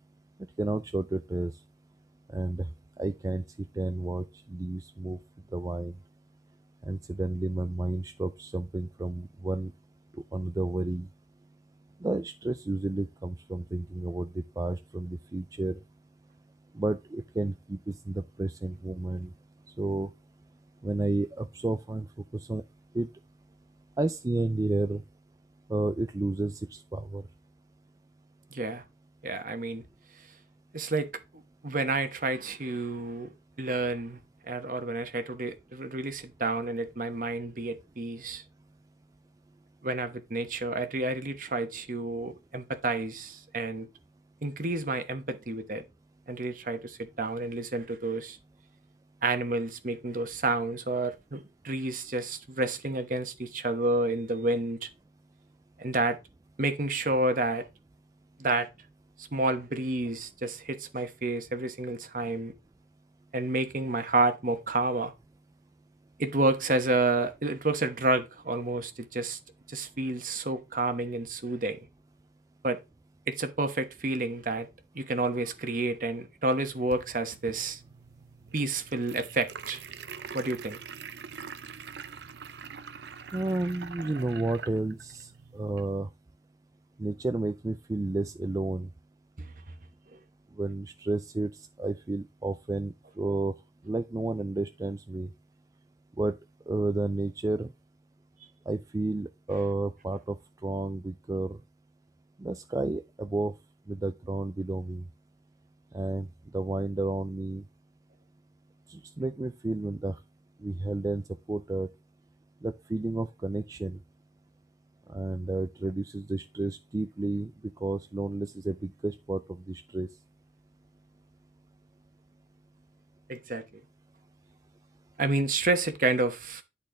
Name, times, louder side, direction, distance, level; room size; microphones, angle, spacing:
voice 1, 0.6-1.6 2.3-2.7 3.0-3.4 3.7-5.2 5.5-5.9 6.8-9.7 10.3-11.1 12.0-15.8 16.7-19.3 19.8-20.1 20.8-22.1 22.3-22.6 22.9-23.1 24.0-25.0 25.7-27.2 83.3-86.1 87.0-88.9 90.6-93.5 93.8-95.3 96.2-96.4 96.7-97.7 98.7-100.4 100.6-101.6 102.4-103.5 103.9-105.0 105.9-106.3 106.5-107.6 108.9-110.2 110.6-111.9 112.6-114.0 115.1-117.5 117.8-120.1, right 2 dB, 20° right, 0.3 m, -31 dB
voice 2, 28.5-28.8 29.2-29.8 30.7-33.3 33.6-34.2 34.4-38.4 39.8-43.9 44.4-45.8 46.3-48.4 49.2-54.9 55.8-56.2 56.6-57.7 58.4-58.7 59.2-62.5 63.3-65.1 66.2-69.4 69.7-71.8 72.6-72.8 73.3-74.7 74.9-77.8 78.5-79.8 80.3-80.8 89.4-89.5 90.1-90.2 123.3-123.8 125.2-126.6, right 2 dB, 50° right, 1.0 m, -30 dB
sound 1, 76.5-86.0, right 6 dB, 70° right, 0.6 m, -45 dB
10.0 x 4.2 x 3.8 m
head